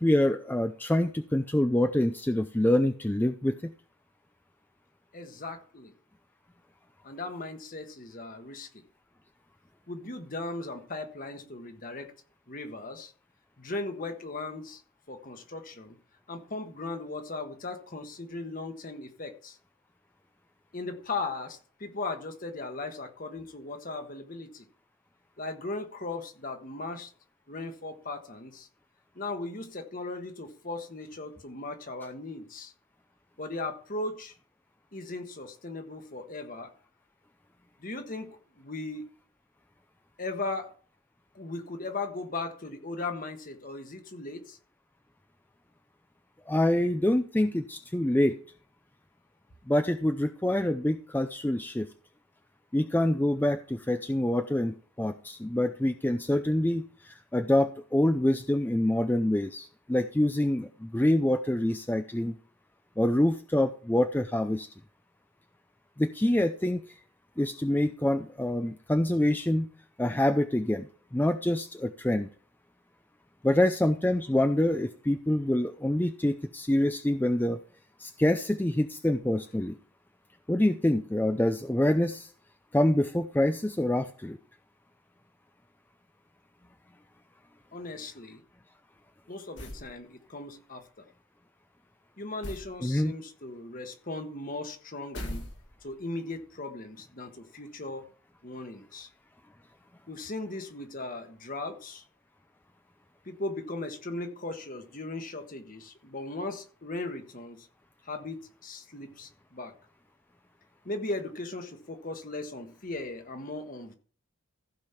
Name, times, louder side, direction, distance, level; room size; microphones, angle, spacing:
voice 1, 0.0-3.6 46.5-48.4 49.7-51.9 52.7-62.4 63.0-64.7 66.0-67.0 67.4-69.7 70.0-70.9 71.1-72.3 73.4-77.6 78.0-79.8 80.5-82.3 82.7-84.4 92.8-93.1, left 1 dB, 10° left, 0.4 m, -26 dB
voice 2, 5.1-5.9 7.0-8.7 9.9-12.1 12.5-13.1 13.6-14.8 15.1-16.0 16.3-19.6 20.7-24.7 25.4-27.1 27.5-28.7 29.1-32.7 33.4-34.4 34.9-36.7 37.8-39.1 40.2-40.7 41.3-44.6 73.5-73.6 87.7-88.4 89.3-91.0 92.2-95.5 95.8-98.0 98.4-99.1 100.1-102.0 103.2-107.7 108.0-109.7 110.8-114.0, left 2 dB, 40° left, 1.4 m, -38 dB
sound 1, 89.6-89.9 92.4-92.8 95.1-95.9, left 1 dB, 60° left, 2.1 m, -38 dB
15.0 x 5.1 x 5.8 m
head